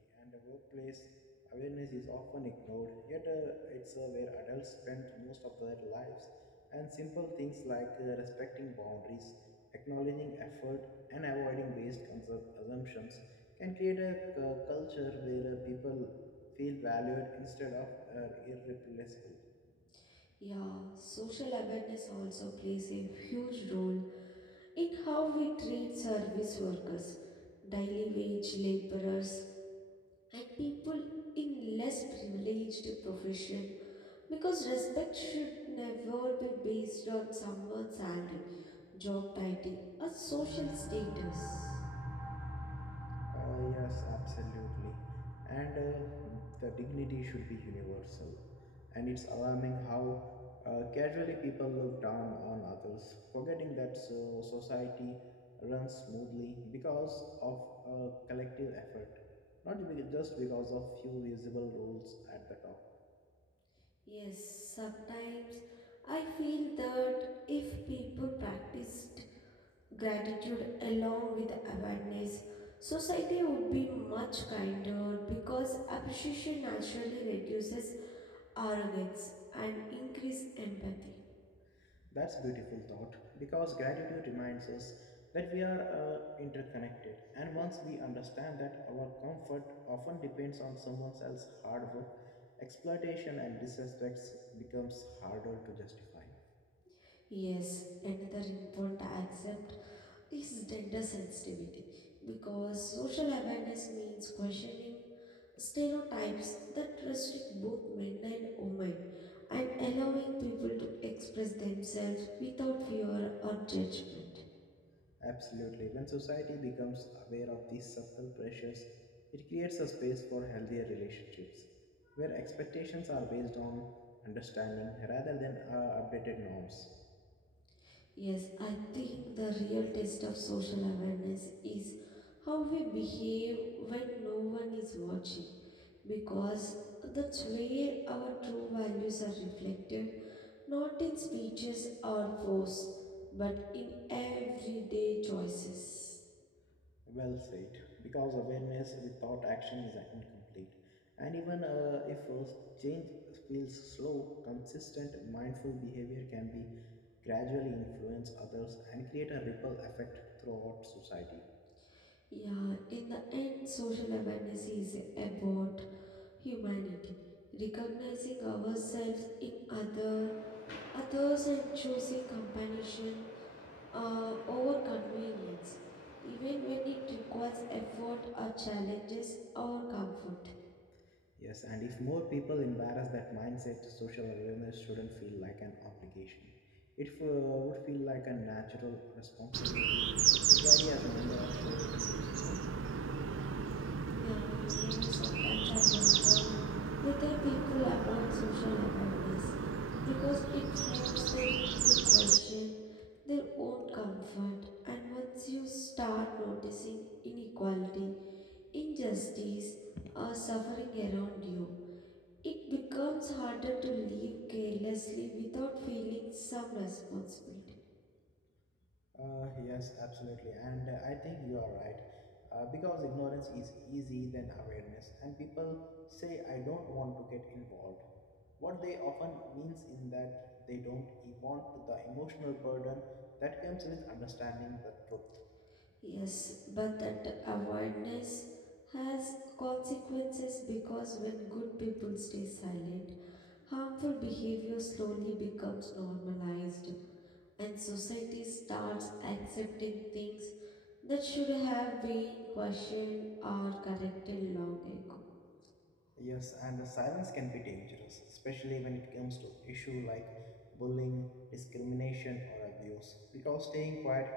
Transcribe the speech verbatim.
and workplace awareness is often ignored, yet uh, it's uh, where adults spend most of their lives. And simple things like uh, respecting boundaries, acknowledging effort, and avoiding waste concept assumptions can create a cu- culture where uh, people feel valued instead of uh, irreplaceable. Yeah, social awareness also plays a huge role in how we treat service workers, daily wage laborers, and people in less privileged profession because respect should never be based on someone's salary, job title, or social status. Uh, yes, absolutely. And uh, the dignity should be universal. And it's alarming how uh, casually people look down on others, forgetting that so society runs smoothly because of a collective effort, not be- just because of few visible rules at the top. Yes, sometimes I feel that if people practiced gratitude along with awareness, society would be much kinder because appreciation naturally reduces arrogance and increase empathy. That's beautiful thought because gratitude reminds us that we are uh, interconnected, and once we understand that our comfort often depends on someone else's hard work, exploitation and disrespect becomes harder to justify. Yes, another important aspect is gender sensitivity because social awareness means questioning stereotypes that restrict both men and women and allowing people to express themselves without fear or judgment. Absolutely. When society becomes aware of these subtle pressures, it creates a space for healthier relationships where expectations are based on understanding rather than uh, updated norms. Yes, I think the real test of social awareness is how we behave when no one is watching, because that's where our true values are reflected, not in speeches or posts, but in everyday choices. Well said, because awareness without action is incomplete. And even uh, if uh, change feels slow, consistent, mindful behavior can be gradually influence others and create a ripple effect throughout society. Yeah, in the end, social awareness is about humanity, recognizing ourselves in other others and choosing compassion uh, over convenience, even when it requires effort or challenges our comfort. Yes, and if more people embrace that mindset, social awareness shouldn't feel like an obligation. It f- would feel like a natural responsibility we carry as a member of shared society. Yeah, you know, sometimes I wonder whether people avoid social awareness because it forces them to question their own comfort. And once you start noticing inequality, injustice, or suffering around you, it becomes harder to live carelessly without feeling some responsibility. Uh, yes, absolutely, and uh, I think you are right. Uh, because ignorance is easy than awareness, and people say, "I don't want to get involved." What they often means in that they don't e- want the emotional burden that comes with understanding the truth. Yes, but that awareness has consequences because when good people stay silent, harmful behavior slowly becomes normalized and society starts accepting things that should have been questioned or corrected long ago. Yes, and the silence can be dangerous, especially when it comes to issue like bullying, discrimination, or abuse, because staying quiet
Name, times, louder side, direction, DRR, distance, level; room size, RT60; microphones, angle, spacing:
voice 1, 0.1-1.1 1.5-6.1 6.7-9.3 9.7-13.2 13.6-16.1 16.6-19.4 43.3-45.0 45.4-48.3 48.9-50.2 50.6-55.2 55.6-59.1 59.6-62.8 81.8-83.1 83.3-96.3 115.2-118.8 119.3-121.6 122.1-123.8 124.2-126.9 129.1-129.2 147.1-152.5 152.8-156.9 157.2-161.4 181.4-186.5 187.0-190.1 190.5-192.6 219.1-222.2 222.5-225.8 226.1-228.0 228.6-233.0 233.4-235.2 243.6-243.7 249.4-249.5 256.2-261.2 261.5-264.3, left 1 dB, 55° left, 3 dB, 1.3 m, -41 dB
voice 2, 20.1-27.1 27.6-29.4 30.3-31.0 31.4-41.8 64.1-67.1 67.5-69.0 69.9-80.9 97.0-114.4 127.8-136.7 137.0-142.9 143.3-146.1 161.9-165.7 165.9-167.1 167.5-170.3 170.9-173.5 173.9-175.8 176.2-180.5 193.7-193.9 194.2-199.5 200.1-203.0 203.2-204.5 204.8-208.1 208.4-209.7 210.1-211.7 212.4-217.6 236.0-237.1 237.4-238.4 238.9-239.3 239.6-246.9 247.6-250.7 251.0-255.2, equal, 25° left, -2 dB, 4.1 m, -39 dB
sound 1, 40.2-51.6, equal, 10° right, 3.5 m, -45 dB
sound 2, 170.1-178.3, left 1 dB, 75° left, 7.8 m, -52 dB
sound 3, 189.5-202.4, right 10 dB, 85° right, 0.6 m, -32 dB
30.0 x 26.0 x 5.5 m, 2.1 s
head